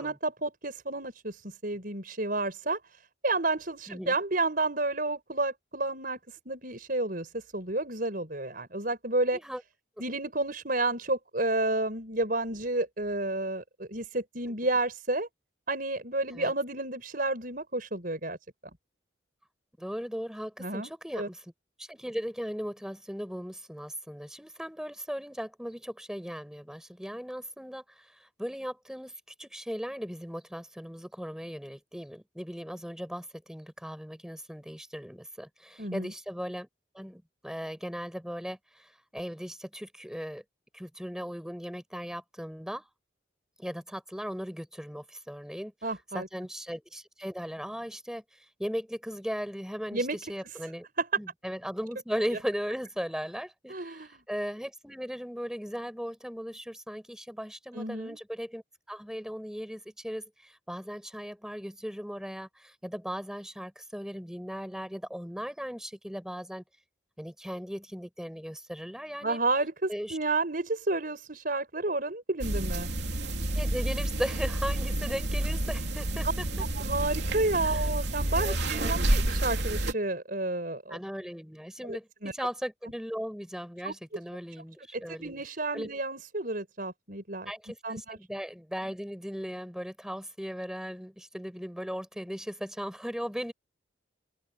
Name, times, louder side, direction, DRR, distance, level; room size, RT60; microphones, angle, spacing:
voice 1, 0.0-2.8 3.2-9.4 10.0-15.3 15.7-18.4 20.6-20.9 21.2-21.3 35.8-36.1 45.8-46.3 49.9-50.2 51.0-51.1 53.7-54.2 57.7-58.2 69.2-72.9 76.7-81.0 81.9-82.0 82.2-82.3 83.8-83.9 84.9-87.5 87.8-88.2, right 2 dB, 50° right, 5.8 m, -31 dB
voice 2, 19.8-21.4 21.8-36.7 36.9-40.4 40.7-42.9 43.6-45.7 46.1-50.9 51.2-66.6 67.2-69.4 69.9-70.2 73.5-76.5 77.6-77.9 78.3-78.9 80.9-85.3 85.7-85.9 87.5-93.5, equal, 5° right, 6.2 m, -38 dB
sound 1, 72.4-79.9, right 1 dB, 65° right, 3.1 m, -29 dB
open air
head